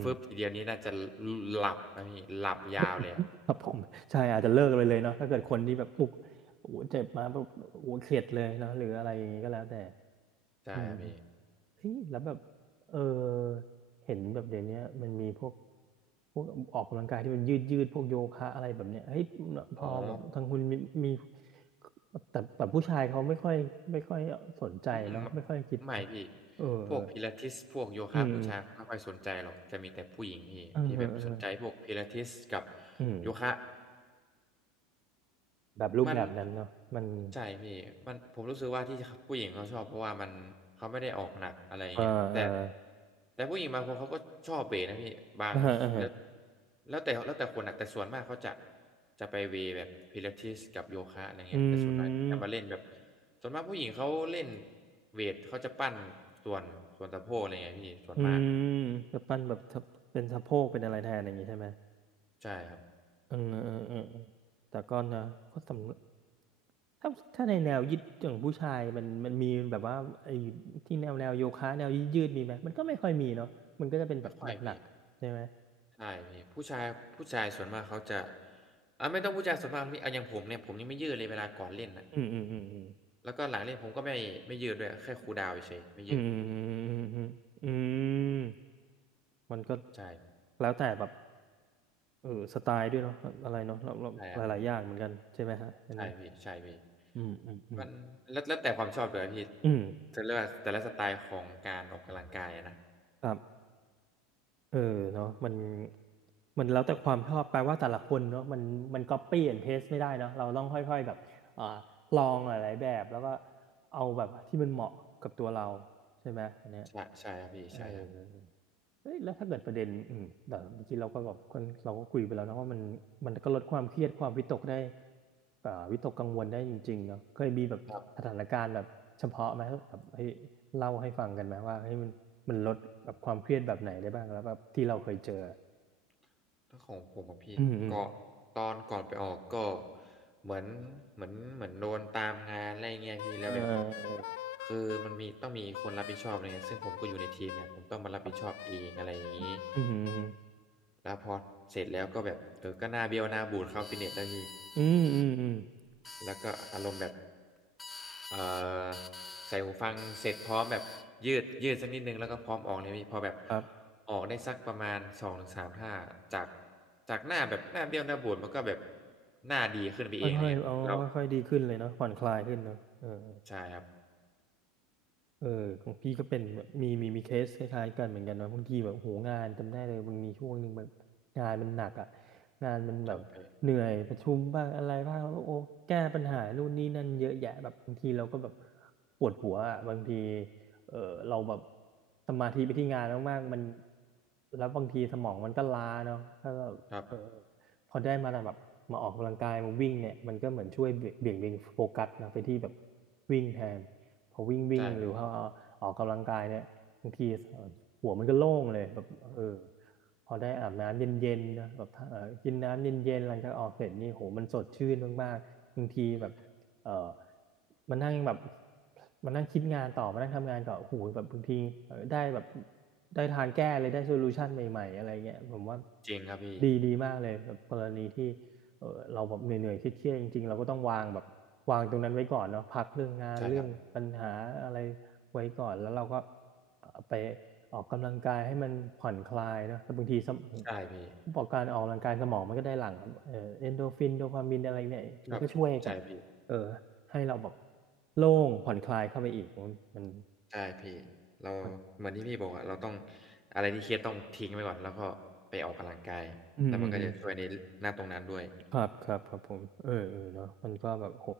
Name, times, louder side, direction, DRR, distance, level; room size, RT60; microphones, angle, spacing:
voice 1, 0.0-3.2 10.7-11.2 19.8-20.2 24.9-25.3 25.8-26.3 26.9-33.6 36.0-36.3 37.3-40.5 40.8-42.5 43.4-45.7 46.0-46.1 46.9-48.6 49.2-51.6 51.9-52.8 53.4-54.6 55.1-56.1 56.4-58.4 62.4-62.8 74.2-74.8 76.0-78.3 79.0-82.0 83.2-86.2 90.0-90.2 94.2-94.4 96.0-96.8 97.8-99.5 100.2-102.8 116.9-118.1 127.9-128.0 136.7-137.6 137.9-138.1 138.6-139.8 140.4-143.7 144.6-149.6 151.0-151.4 151.7-154.5 156.2-157.2 158.3-159.0 159.5-160.8 161.2-163.4 164.1-166.5 167.1-168.8 169.4-170.6 170.8-171.0 173.5-173.8 183.1-183.5 196.9-197.0 204.8-205.0 226.0-226.6 233.4-233.6 240.7-241.1 245.2-245.4 245.9-246.2 250.5-251.1 251.4-255.2 255.5-256.4 256.7-258.5, equal, 5° right, 11 dB, 2.4 m, -38 dB
voice 2, 3.2-6.4 6.6-9.9 10.7-11.1 11.8-12.4 12.9-13.6 14.1-15.5 16.4-21.3 21.5-21.6 22.3-25.8 26.6-27.1 28.1-28.5 30.7-31.4 33.0-33.3 35.8-37.3 41.9-42.7 45.5-46.1 51.5-52.4 58.2-59.8 60.1-61.7 63.3-64.3 64.7-66.0 67.0-73.5 73.8-74.8 75.2-75.5 82.1-82.9 86.1-88.5 89.5-89.8 90.6-91.1 92.2-96.1 97.1-97.9 99.6-99.9 103.2-103.4 104.7-105.9 106.6-111.8 112.1-113.4 113.9-115.0 115.2-115.8 116.2-116.9 117.7-118.4 119.0-124.9 125.6-127.8 128.2-128.9 129.2-130.4 130.7-132.1 132.5-135.5 137.6-138.0 143.4-144.2 149.7-150.3 154.8-155.6 163.5-163.6 170.2-173.4 175.4-180.9 181.3-188.5 188.8-188.9 189.2-190.5 190.9-191.6 192.3-193.8 194.5-196.8 197.1-197.4 197.9-198.5 198.9-202.7 203.3-203.9 204.3-206.7 207.0-207.7 208.0-209.7 210.3-215.4 215.8-216.3 216.8-217.1 217.9-218.4 219.0-222.6 223.1-225.8 226.6-228.4 228.8-231.2 231.7-235.0 235.3-236.3 236.8-237.4 237.7-240.7 241.3-245.9 246.5-246.8 247.1-247.5 248.2-250.2 251.6-251.7 256.6-257.1 258.7-261.3, right 10 dB, 40° right, 14 dB, 0.7 m, -34 dB
Wind instrument woodwind instrument, 143.2-145.2 145.7-147.8 148.3-150.3, left 15 dB, 70° left, 0.9 m, -42 dB
sound 1, 153.8-155.3 155.9-157.1 157.8-158.7 158.9-159.6 160.0-161.1, left 4 dB, 15° left, 0.9 m, -47 dB
24.5 x 22.5 x 10.0 m, 1.5 s
supercardioid pair, 110°, 0 cm